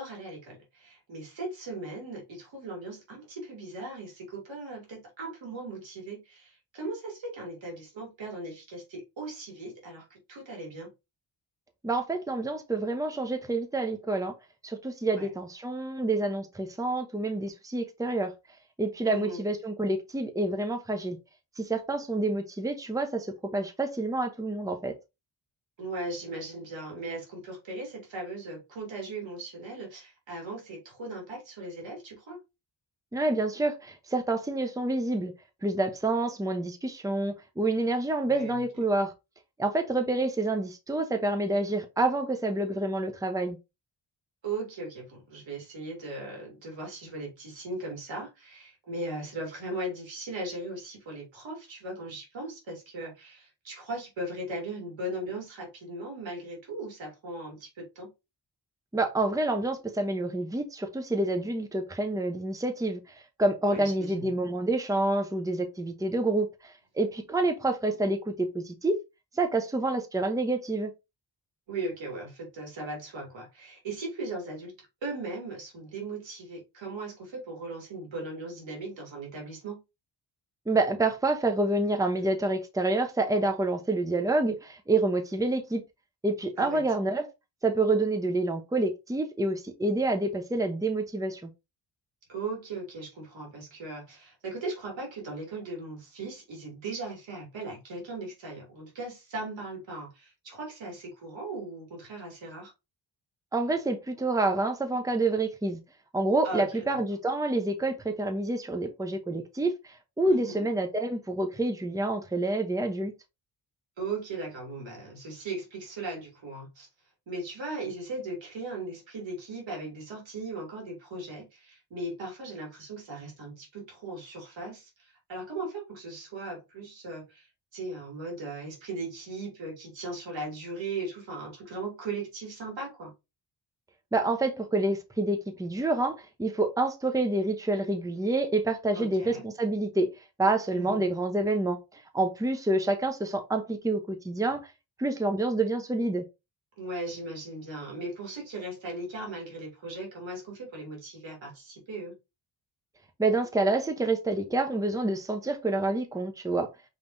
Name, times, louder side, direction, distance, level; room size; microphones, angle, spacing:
voice 1, 0.0-10.9 15.0-15.3 19.0-19.4 25.8-32.4 38.3-38.6 44.4-58.1 63.7-64.3 71.7-74.7 75.0-79.8 86.6-86.8 92.3-102.7 106.4-106.9 110.3-110.6 114.0-116.9 117.3-127.5 127.7-133.1 138.9-139.4 140.7-141.0 146.8-152.1, right 2 dB, 80° right, 2.7 m, -38 dB
voice 2, 11.8-14.3 14.6-18.3 18.8-21.2 21.6-23.3 23.5-24.9 33.1-35.3 35.6-39.1 39.6-43.6 58.9-63.0 63.4-69.0 69.4-70.9 80.7-85.8 86.2-87.3 87.6-91.5 103.5-105.8 106.1-113.1 134.1-140.1 140.4-144.7 145.0-146.2 153.2-156.7, right 2 dB, 10° right, 0.8 m, -28 dB
5.4 x 3.3 x 2.6 m
cardioid pair, 90°, 44 cm